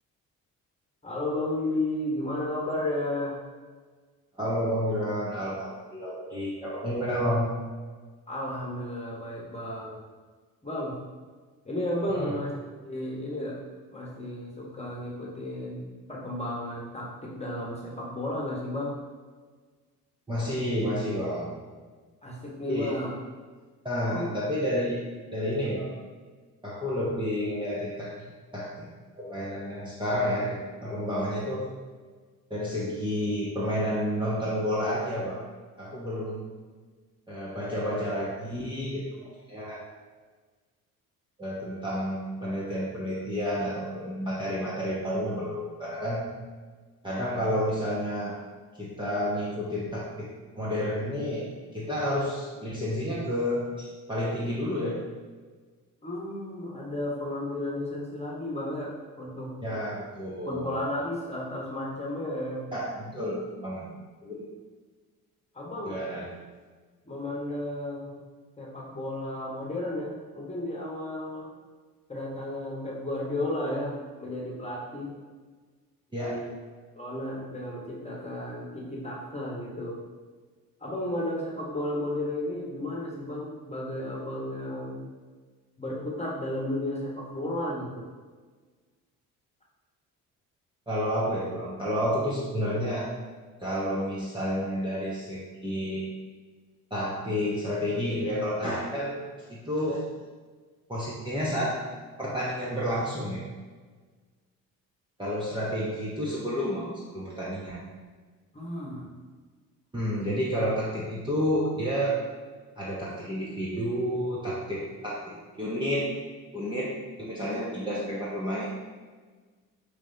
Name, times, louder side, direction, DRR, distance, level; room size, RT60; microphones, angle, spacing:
voice 1, 1.0-3.4 8.3-10.0 10.6-10.9 11.6-13.5 13.9-19.0 22.2-23.1 24.1-24.4 56.0-58.9 59.2-59.5 60.4-62.6 65.5-66.0 67.0-68.2 68.6-71.5 72.1-75.1 76.2-76.5 76.9-80.0 80.8-85.0 85.8-88.1 108.5-109.1, left 1 dB, 15° left, -3 dB, 1.3 m, -33 dB
voice 2, 4.4-7.6 12.1-12.4 20.3-21.6 22.7-22.9 23.8-25.0 25.3-26.0 26.6-28.1 28.5-28.9 29.1-31.6 32.5-35.4 35.8-36.5 37.3-39.8 41.4-46.3 47.0-48.4 48.8-50.3 50.6-51.5 51.7-55.0 59.6-60.8 62.7-63.9 64.2-64.4 65.8-66.2 76.1-76.4 90.9-93.1 93.6-96.0 96.9-99.2 99.5-100.0 100.9-101.8 102.2-103.4 105.2-107.8 109.9-112.2 112.8-116.1 116.5-116.9 117.2-118.7, equal, 10° right, -7 dB, 1.0 m, -30 dB
4.7 x 3.4 x 2.8 m, 1.4 s
figure-of-eight pair, 50°, 45 cm